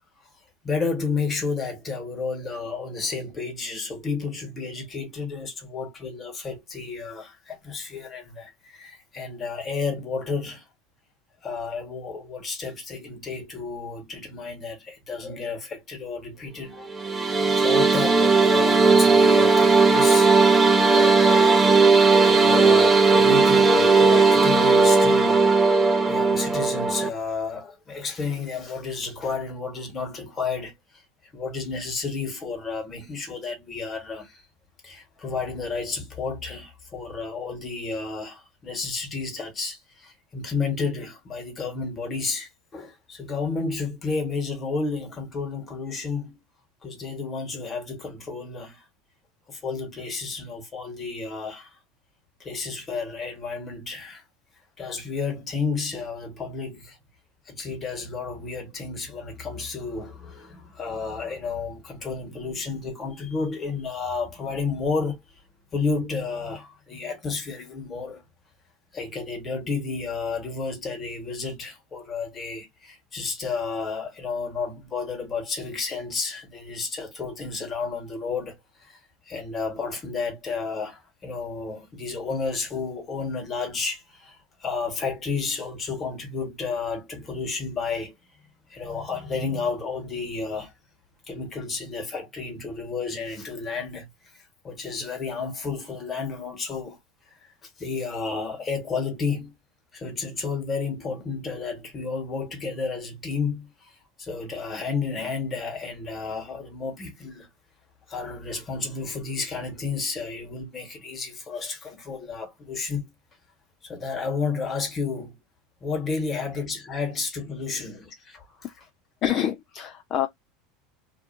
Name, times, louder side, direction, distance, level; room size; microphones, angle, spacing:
voice 1, 0.6-10.6 11.4-21.6 22.2-25.5 26.1-30.8 31.3-34.4 34.8-46.3 46.8-48.8 49.5-51.7 52.4-54.2 54.8-57.0 57.5-65.2 65.7-68.2 68.9-79.0 79.3-88.1 88.7-90.7 91.3-94.1 94.6-97.0 97.8-99.5 99.9-103.9 104.2-107.5 108.1-113.1 113.8-115.4 115.8-118.7, left 4 dB, 25° left, 1.4 m, -31 dB
sound 1, 16.9-27.1, right 4 dB, 15° right, 0.5 m, -17 dB
voice 2, 119.2-120.3, left 10 dB, 45° left, 0.4 m, -26 dB
2.6 x 2.4 x 2.5 m
supercardioid pair, 120°, 0 cm